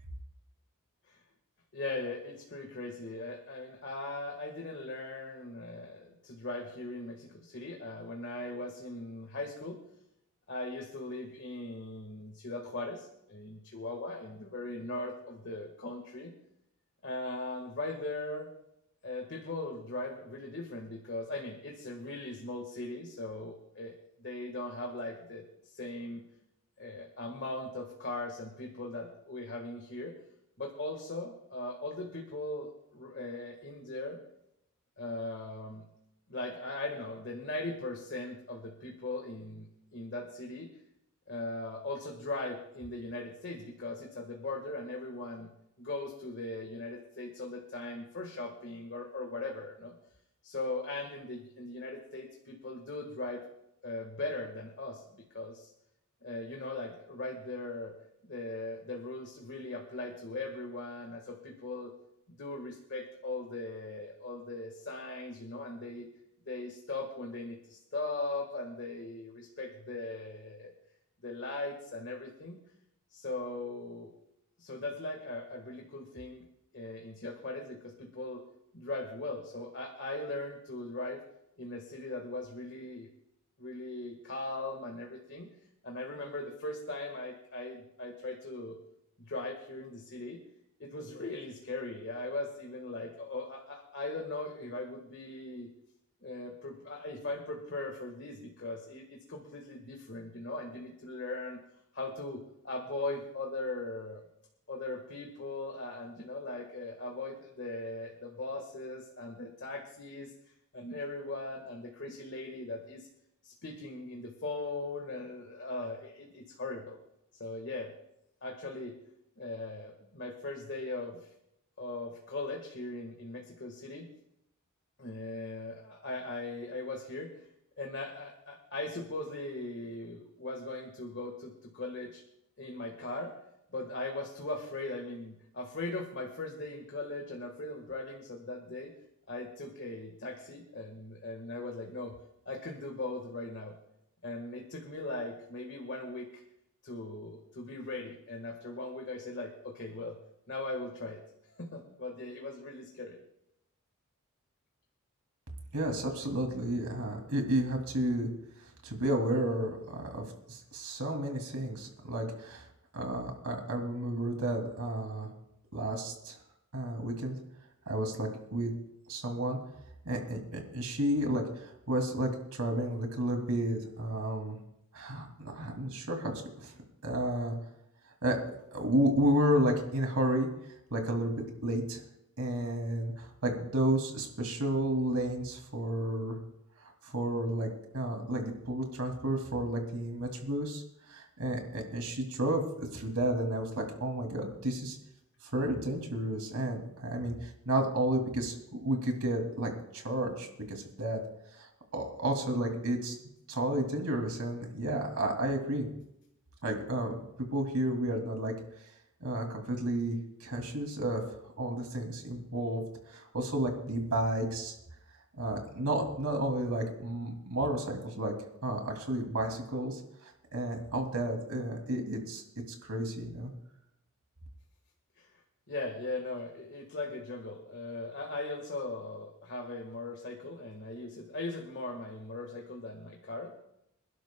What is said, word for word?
Yeah, yeah, it's pretty crazy. I, I mean, I, I didn't learn uh, to drive here in Mexico City. Uh, when I was in high school, I used to live in Ciudad Juarez, in Chihuahua, in the very north of the country. And right there, uh, people drive really different because, I mean, it's a really small city, so uh, they don't have like the same uh, amount of cars and people that we have in here. But also, uh, all the people uh, in there, um, like I don't know, the ninety percent of the people in in that city uh, also drive in the United States because it's at the border and everyone goes to the United States all the time for shopping or, or whatever. No? So and in the in the United States, people do drive uh, better than us because uh, you know, like right there, the the rules really apply to everyone, and so people do respect all the all the signs, you know, and they they stop when they need to stop, and they respect the the lights and everything. So so that's like a, a really cool thing uh, in Ciudad Juarez because people drive well. So I, I learned to drive in a city that was really really calm and everything. And I remember the first time I I, I tried to drive here in the city, it was really scary. I was even like, oh, I, I I don't know if I would be, uh, pre- if I'm prepared for this because it, it's completely different, you know, and you need to learn how to avoid other other people and you know like uh, avoid the the buses and the taxis and everyone and the crazy lady that is speaking in the phone and uh, it, it's horrible. So yeah, actually uh, my first day of of college here in, in Mexico City, uh, I, I I was here, and I, I, I supposedly was going to go to, to college in my car, but I was too afraid. I mean, afraid of my first day in college and afraid of driving. So that day, I took a taxi, and and I was like, no, I could do both right now. And it took me like maybe one week to to be ready. And after one week, I said like, okay, well, now I will try it. But yeah, it was really scary. Yes, absolutely. Uh, you, you have to to be aware uh, of s- so many things. Like uh, I, I remember that uh, last uh, weekend I was like with someone, and, and, and she like was like driving like a little bit. Um, I'm not sure how to. Uh, uh, w- we were like in a hurry, like a little bit late, and like those special lanes for for like uh, like the public transport for like the metrobus, and, and she drove through that, and I was like, oh my god, this is very dangerous. And I mean, not only because we could get like charged because of that, al- also like it's totally dangerous. And yeah, i, I agree. Like uh, people here, we are not like uh, completely conscious of all the things involved. Also, like the bikes, uh, not not only like m- motorcycles, like uh, actually bicycles and all that. Uh, it, it's it's crazy, you know. Yeah, yeah, no, i- it's like a jungle. Uh, I, I also have a motorcycle, and I use it. I use it more my motorcycle than my car.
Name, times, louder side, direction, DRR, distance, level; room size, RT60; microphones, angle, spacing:
voice 1, 1.7-9.8 10.5-16.3 17.0-18.5 19.0-23.9 24.2-26.2 26.8-30.1 30.6-34.2 35.0-35.9 36.3-40.7 41.3-45.5 45.8-50.0 50.4-53.4 53.8-55.7 56.2-58.0 58.2-61.9 62.3-66.1 66.5-70.7 71.2-72.6 73.1-74.1 74.6-76.5 76.7-78.4 78.7-81.2 81.6-83.1 83.6-85.5 85.8-88.8 89.2-90.4 90.8-95.7 96.2-101.6 101.9-104.2 104.7-113.1 113.4-117.0 117.4-117.9 118.4-119.0 119.4-121.3 121.8-124.1 125.0-127.5 127.8-132.2 132.6-133.3 133.7-138.9 139.3-142.1 142.5-143.7 144.2-146.4 146.8-150.2 150.5-151.2 151.5-153.2 225.2-225.3 225.7-233.5, left 2 dB, 55° left, 1 dB, 1.6 m, -39 dB
voice 2, 155.7-158.3 158.8-162.7 162.9-165.3 165.7-166.4 166.7-167.4 167.9-168.7 169.1-169.6 170.0-174.6 174.9-176.7 177.0-177.5 178.2-178.4 178.7-180.5 180.9-182.0 182.4-186.4 187.0-190.8 191.1-195.0 195.5-201.2 201.6-201.7 201.9-203.2 203.5-205.9 206.6-208.5 209.2-211.2 211.6-212.8 213.1-214.7 215.3-218.3 218.6-222.4 222.8-223.5, right 1 dB, 85° right, 3 dB, 2.6 m, -32 dB
27.0 x 11.5 x 2.3 m, 0.82 s
head